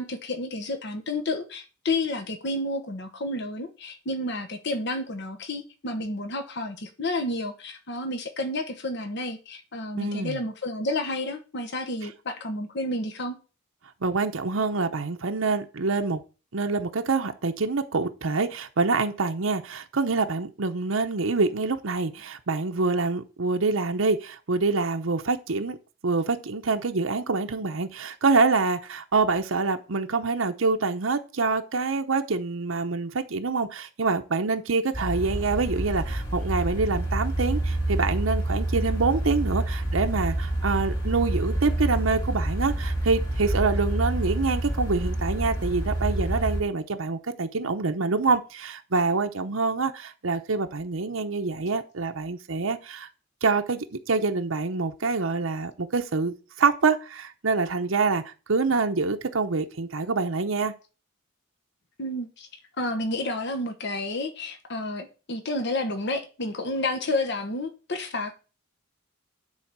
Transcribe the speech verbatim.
thực hiện những cái dự án tương tự. Tuy là cái quy mô của nó không lớn, nhưng mà cái tiềm năng của nó khi mà mình muốn học hỏi thì cũng rất là nhiều. Đó, mình sẽ cân nhắc cái phương án này. Ờ, mình thấy đây là Ừm. một phương án rất là hay đó. Ngoài ra thì bạn còn muốn khuyên mình gì không? Và quan trọng hơn là bạn phải nên lên một nên lên một cái kế hoạch tài chính nó cụ thể và nó an toàn nha. Có nghĩa là bạn đừng nên nghỉ việc ngay lúc này, bạn vừa làm vừa đi làm đi, vừa đi làm vừa phát triển vừa phát triển thêm cái dự án của bản thân bạn. Có thể là, ờ, bạn sợ là mình không thể nào chu toàn hết cho cái quá trình mà mình phát triển, đúng hông? Nhưng mà bạn nên chia cái thời gian ra, ví dụ như là một ngày bạn đi làm tám tiếng thì bạn nên khoảng chia thêm bốn tiếng nữa để mà, ờ, nuôi dưỡng tiếp cái đam mê của bạn á. Thì thiệt sự là đừng nên nghỉ ngang cái công việc hiện tại nha, tại vì nó bây giờ nó đang đem lại cho bạn một cái tài chính ổn định mà, đúng hông? Và quan trọng hơn á là khi mà bạn nghỉ ngang như vậy á là bạn sẽ cho cái gi cho gia đình bạn một cái, gọi là, một cái sự sốc á, nên là thành ra là cứ nên giữ cái công việc hiện tại của bạn lại nha. Ừm, ờ, mình nghĩ đó là một cái, ờ, ý tưởng rất là đúng đấy. Mình cũng đang chưa dám bứt phá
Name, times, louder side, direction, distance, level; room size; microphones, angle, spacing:
voice 1, 0.0-13.4 62.0-62.5 62.8-68.3, left 2 dB, 60° left, 1.2 m, -30 dB
voice 2, 9.9-10.4 14.0-16.2 16.5-25.8 26.0-53.1 53.4-60.7, right 4 dB, 80° right, 0.8 m, -26 dB
sound 1, 34.9-46.6, right 1 dB, 25° left, 3.8 m, -28 dB
9.8 x 4.1 x 6.1 m
head